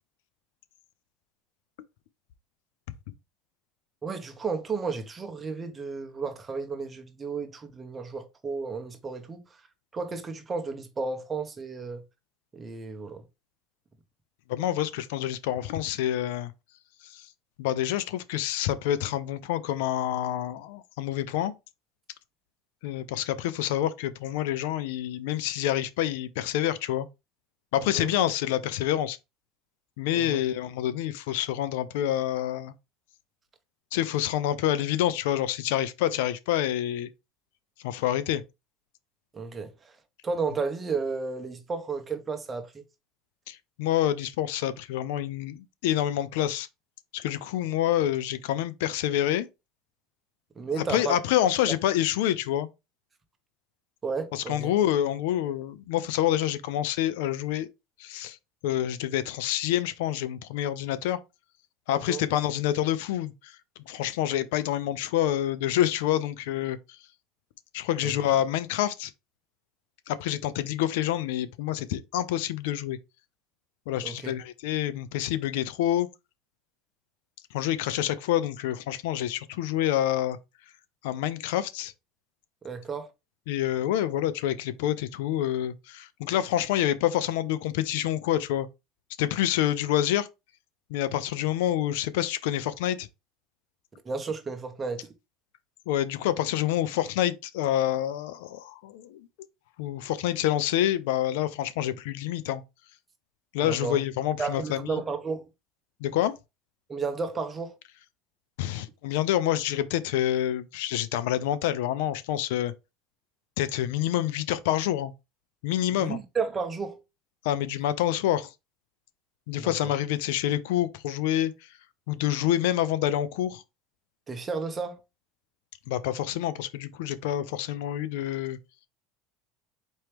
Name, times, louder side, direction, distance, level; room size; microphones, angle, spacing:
voice 1, 4.0-9.4 9.9-12.0 12.5-13.2 27.8-28.1 30.2-30.4 39.3-39.9 40.2-42.8 50.5-51.1 54.0-54.7 61.9-62.2 68.0-68.1 74.0-74.3 82.6-83.1 94.0-95.1 103.6-104.0 104.4-105.5 106.9-107.8 115.9-117.0 119.6-119.7 124.3-125.0, right 4 dB, 25° right, 1.0 m, -33 dB
voice 2, 14.5-16.5 17.0-17.3 17.6-21.5 22.8-27.1 27.7-29.2 30.0-32.7 33.9-37.1 37.8-38.4 43.5-46.7 47.1-49.5 50.7-52.7 54.3-57.7 58.0-58.4 58.6-61.2 61.9-63.6 63.9-67.0 67.7-69.1 70.1-73.0 73.9-76.1 77.5-80.4 81.0-81.9 83.5-88.7 89.2-90.3 90.9-93.1 95.9-99.3 99.8-102.6 103.5-105.0 106.0-106.3 108.6-112.7 113.6-115.1 115.6-116.2 117.4-118.5 119.5-121.7 122.1-123.6 125.9-128.6, left 12 dB, 80° left, 0.5 m, -27 dB
4.5 x 3.1 x 3.4 m
supercardioid pair, 110°, 0 cm